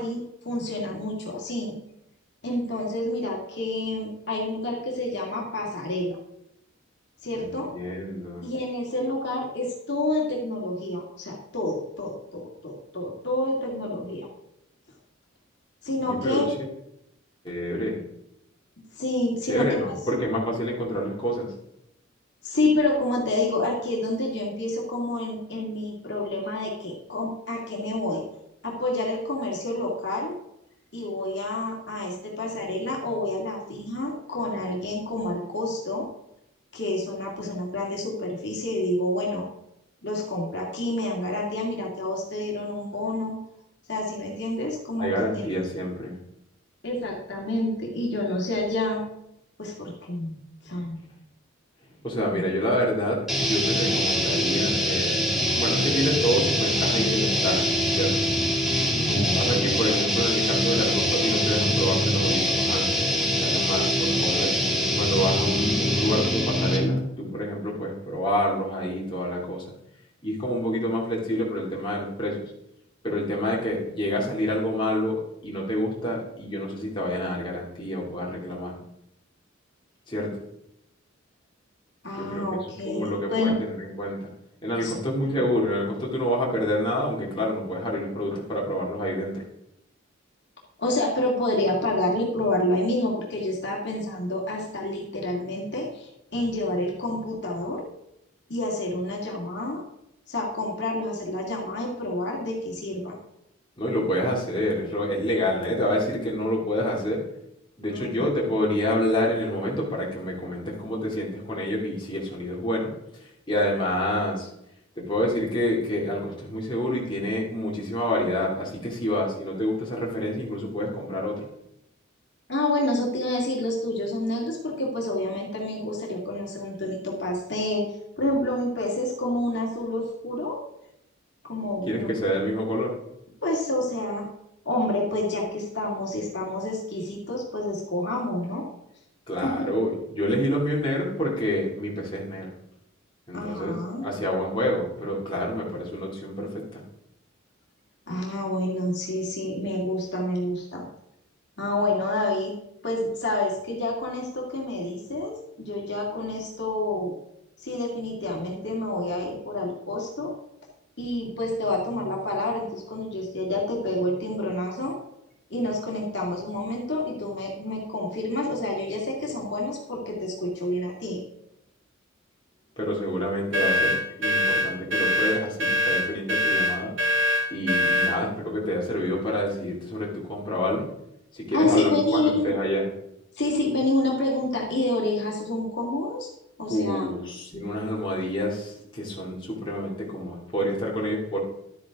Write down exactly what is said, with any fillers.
y funciona mucho así. Entonces, mira que hay un lugar que se llama Pasarela, ¿cierto? Entiendo. Y en ese lugar es todo de tecnología, o sea, todo, todo, todo, todo, todo, todo de tecnología. Sí, Sino pero que, chévere, sí, sino chévere, que ¿no? pues, Porque es más fácil encontrar las cosas. sí, pero como te digo, aquí es donde yo empiezo como en, en mi problema de que, ¿cómo- ¿a qué me voy? ¿Apoyar el comercio local y voy a, a este pasarela o voy a la fija con alguien como al costo, que es una, pues una grande superficie y digo, bueno, los compro aquí, me dan garantía, mira que a vos te dieron un bono, o sea, si me entiendes, Hay como que garantía tienes siempre. exactamente, y yo no sé allá, pues porque, o sea, O sea, mira, yo la verdad, yo te recomendaría, eh, bueno, es que tiene todas sus ventajas y desventajas, ¿cierto? Pasa que, por ejemplo, en el caso de la ropa, a ti no te dejan probarte los audífonos antes, ya es malo por joder. Cuando vas a un lugar como Pasarela, tú, por ejemplo, puedes probarlos ahí, toda la cosa. Y es como un poquito más flexible por el tema de los precios. Pero el tema de que llega a salir algo malo y no te gusta, y yo no sé si te vayan a dar garantía o puedas reclamar, ¿cierto? Yo creo ah, que eso ok, es como lo que puedes bueno, tener en cuenta. En el costo es muy seguro, en el costo tú no vas a perder nada, aunque claro, no puedes abrir los productos para probarlos ahí dentro. o sea, pero podría pagarlo y probarlo ahí mismo, porque yo estaba pensando hasta literalmente en llevar el computador y hacer una llamada, o sea, comprarlo, hacer la llamada y probar de qué sirva. No, y lo puedes hacer, eso es legal, nadie te va a decir que no lo puedes hacer. De hecho, yo te podría hablar en el momento para que me comentes cómo te sientes con ellos y si el sonido es bueno. Y además, te puedo decir que, que al costo es muy seguro y tiene muchísima variedad. Así que si vas y no te gusta esa referencia, incluso puedes comprar otro. Ah, bueno, eso te iba a decir, los tuyos son negros porque pues obviamente me gustaría conocer un tonito pastel. Por ejemplo, mi pez es como un azul oscuro, como, ¿Quieres que no, sea del mismo color? pues o sea, hombre, pues ya que estamos y estamos exquisitos, pues escojamos, ¿no? Claro, yo elegí los míos negros porque mi P C es negro. Entonces, Ajá. hacía buen juego. Pero claro, me parece una opción perfecta. Ah, bueno, sí, sí, me gusta, me gusta. Ah, bueno, David, pues sabes que ya con esto que me dices, yo ya con esto, sí, definitivamente me voy a ir por al costo y pues te voy a tomar la palabra. Entonces, cuando yo esté allá, te pego el timbronazo y nos conectamos un momento y tú me, me confirmas. O sea, yo ya sé que son buenos porque te escucho bien a ti. Pero seguramente va a ser importante que lo pruebes, así que estaré pendiente de tu llamada. Y, y nada, espero que te haya servido para decidirte sobre tu compra o algo. Si Ah, quieres, sí, hablamos cuando estés vení. allá. Sí, sí, vení, una pregunta. ¿Y de orejas son cómodos? O sea. Uh, tiene unas almohadillas que son supremamente cómodas. Podría estar con ellos por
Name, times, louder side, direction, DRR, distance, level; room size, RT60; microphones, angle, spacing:
voice 1, 0.0-1.8 2.4-6.2 7.2-7.7 8.4-14.3 15.8-16.5 18.9-19.8 22.4-28.2 28.6-30.4 30.9-36.1 36.7-39.5 40.0-43.4 43.9-45.3 46.8-49.0 49.6-51.1 52.2-52.4 59.0-59.4 82.0-83.5 84.8-84.9 85.3-85.5 90.8-97.9 98.5-99.8 100.3-103.2 107.9-108.3 122.5-127.9 128.2-130.6 131.5-132.1 133.4-134.3 134.7-138.7 139.4-139.5 143.3-144.0 148.1-150.9 151.6-152.5 152.8-157.1 157.6-160.3 161.0-165.0 165.5-171.2 181.5-182.5 183.3-186.3 186.6-187.1, left 1 dB, 55° left, -2 dB, 2.3 m, -28 dB
voice 2, 7.4-8.4 16.0-16.7 17.4-18.0 19.5-21.5 45.0-46.2 52.0-59.0 59.3-64.5 64.9-69.7 70.2-72.5 73.0-78.8 80.1-80.4 82.2-82.4 82.8-84.3 84.6-89.4 103.8-107.2 107.8-112.9 113.2-114.5 115.0-121.5 131.9-132.9 139.3-142.5 143.3-143.7 144.0-146.8 172.8-176.9 177.5-180.9 181.3-182.9 186.7-191.4, equal, 25° left, -3 dB, 2.8 m, -28 dB
sound 1, 53.3-67.0, equal, ahead, 2.0 m, -24 dB
sound 2, 173.5-178.2, left 1 dB, 65° right, 2.2 m, -23 dB
12.0 x 9.5 x 3.8 m, 0.79 s
head